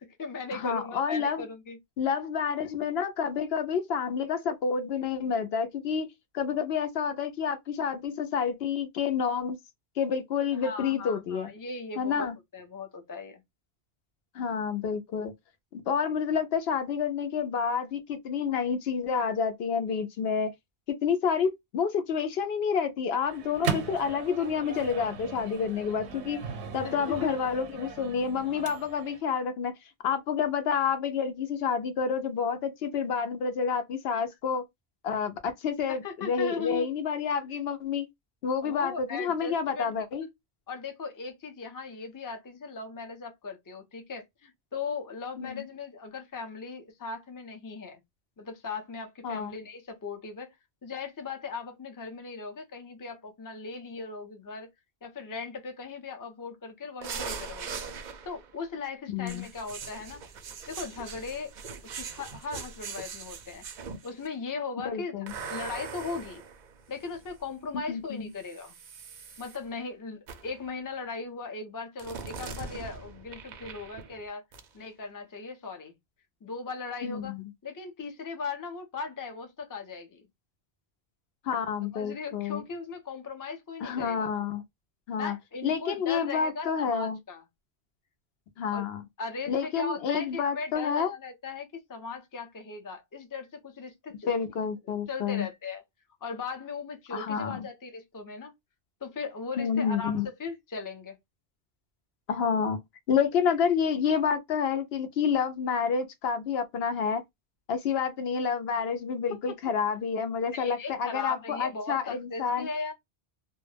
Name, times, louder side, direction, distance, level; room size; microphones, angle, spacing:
voice 1, 0.0-1.8 10.5-12.3 12.5-13.4 26.8-27.3 35.9-36.9 38.6-39.9 40.7-48.0 48.4-50.5 50.8-54.7 55.0-57.8 58.2-60.2 60.7-61.5 62.0-63.6 64.0-65.1 65.4-66.4 66.9-68.7 69.4-74.4 74.7-75.9 76.4-77.3 77.6-80.2 81.8-84.3 85.1-87.4 88.7-88.9 89.2-94.3 95.1-95.8 96.2-98.5 99.0-101.2 109.3-109.4 110.5-112.9, left 4 dB, 25° left, 0.5 m, -38 dB
voice 2, 0.5-1.5 2.0-6.1 6.3-9.6 10.0-11.5 12.0-12.4 14.3-15.3 15.7-20.5 20.9-26.4 26.7-29.7 30.0-34.6 35.0-38.1 38.4-40.3 45.4-45.7 49.2-49.5 59.1-59.5 64.8-65.3 67.9-68.3 77.0-77.5 81.4-82.6 83.8-84.6 85.1-85.4 85.6-87.2 88.6-89.0 89.5-91.1 94.3-95.5 97.1-97.7 99.6-100.3 102.3-102.8 103.1-107.2 107.7-112.7, left 6 dB, 70° left, 0.8 m, -29 dB
Microwave oven, 23.2-29.2, right 6 dB, 85° right, 0.9 m, -38 dB
sound 1, 57.0-58.5 59.3-64.3 65.3-67.4 68.4-69.6 70.3-70.6 72.0-74.3 74.5-74.7, right 5 dB, 55° right, 0.5 m, -41 dB
2.2 x 2.1 x 3.2 m
omnidirectional pair, 1.1 m